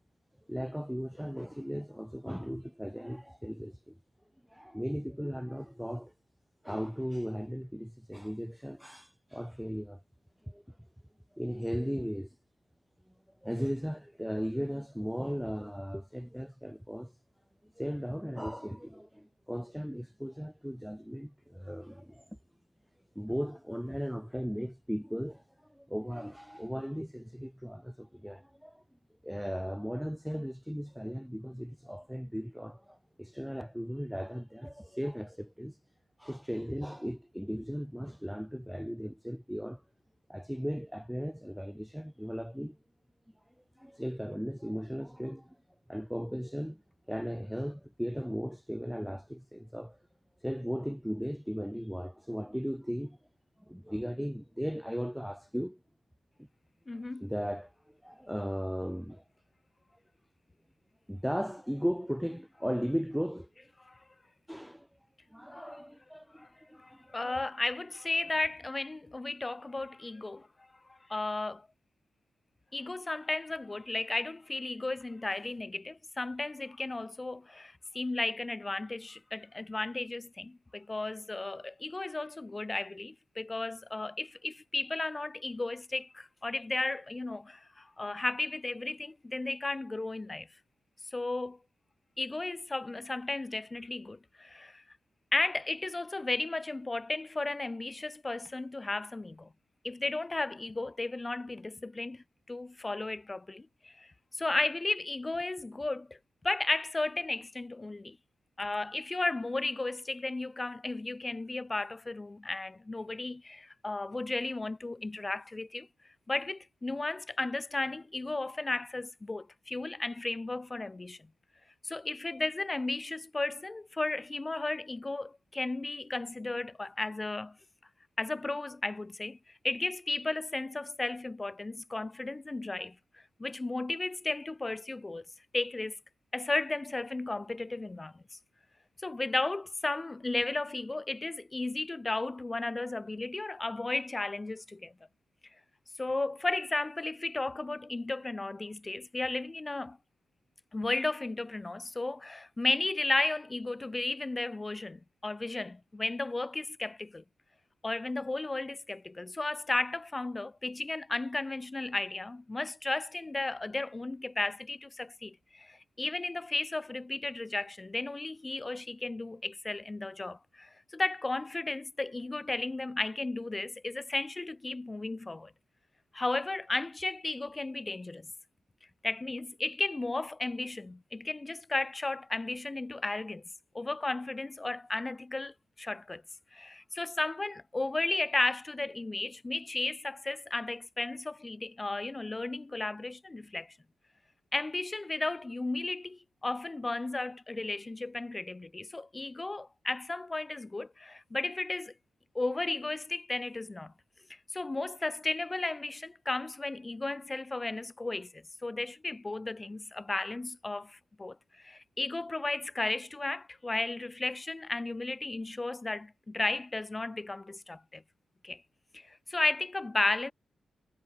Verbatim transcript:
Lack of emotional resilience also contributes to fragile self-esteem. Many people are not taught how to handle criticism, rejection, or failure in healthy ways. As a result, uh, even a small uh, setbacks can cause self-doubt and anxiety. Constant exposure to judgment, um, both online and offline, makes people over, overly sensitive to others' opinion. Uh, modern self-esteem is fragile because it is often built on external approval rather than self-acceptance. To strengthen it, individuals must learn to value themselves beyond achievement, appearance, and validation. Developing self-awareness, emotional strength, and compassion can uh, help to create a more stable and lasting sense of self-worth in today's demanding world. So, what did you think regarding? Then I want to ask you Mm-hmm. that. Um, Does ego protect or limit growth? Uh, I would say that when we talk about ego, uh, ego sometimes are good. Like, I don't feel ego is entirely negative. Sometimes it can also seem like an advantage ad- advantageous thing, because uh, ego is also good, I believe, because uh, if if people are not egoistic, or if they are, you know uh, happy with everything, then they can't grow in life. So ego is some, sometimes definitely good, and it is also very much important for an ambitious person to have some ego. If they don't have ego, they will not be disciplined to follow it properly. So I believe ego is good, but at certain extent only. Uh, if you are more egoistic, then you can if you can be a part of a room and nobody uh, would really want to interact with you. But with nuanced understanding, ego often acts as both fuel and framework for ambition. So if it, there's an ambitious person, for him or her, ego can be considered uh, as a as a pros, I would say. It gives people a sense of self importance, confidence, and drive, which motivates them to pursue goals, take risks, assert themselves in competitive environments. So, without some level of ego, it is easy to doubt one another's ability or avoid challenges together. So, for example, if we talk about entrepreneur these days, we are living in a world of entrepreneurs. So many rely on ego to believe in their version or vision when the work is skeptical, or when the whole world is skeptical. So a startup founder pitching an unconventional idea must trust in the, their own capacity to succeed. Even in the face of repeated rejection, then only he or she can do excel in the job. So that confidence, the ego telling them I can do this, is essential to keep moving forward. However, unchecked ego can be dangerous. That means it can morph ambition. It can just cut short ambition into arrogance, overconfidence, or unethical shortcuts. So, someone overly attached to their image may chase success at the expense of leading, uh, you know, learning, collaboration, and reflection. Ambition without humility often burns out a relationship and credibility. So, ego at some point is good, but if it is over egoistic, then it is not. So, most sustainable ambition comes when ego and self awareness coexist. So, there should be both the things, a balance of both. Ego provides courage to act, while reflection and humility ensures that drive does not become destructive. Okay. So, I think a balance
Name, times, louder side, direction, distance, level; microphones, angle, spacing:
voice 1, 0.5-4.0 4.5-6.1 6.6-10.0 10.4-10.6 11.3-12.4 13.4-17.1 17.8-22.3 23.2-28.8 29.2-35.8 36.2-39.8 40.3-42.8 43.8-45.6 45.9-46.8 47.1-50.0 50.4-53.2 53.7-55.8 56.4-56.5 57.2-59.2 61.1-63.7 64.5-64.9 65.3-67.4, equal, ahead, 0.4 m, -37 dB
voice 2, 56.9-57.3 63.8-64.0 65.5-65.8 66.4-66.5 66.8-70.5 70.9-71.7 72.7-90.5 91.1-91.6 92.2-94.8 95.3-99.5 99.8-106.2 106.4-108.2 108.6-115.9 116.3-121.3 121.8-127.6 128.2-129.4 129.6-133.0 133.4-135.2 135.5-136.0 136.3-138.4 139.0-144.9 146.0-150.0 150.7-157.2 157.8-175.5 176.1-178.3 179.0-183.4 183.7-186.2 186.5-193.7 194.5-201.9 202.3-203.9 204.5-218.0 218.4-218.6 218.9-220.3, left 2 dB, 20° left, 1.2 m, -34 dB
wide cardioid pair, 110°, 0 cm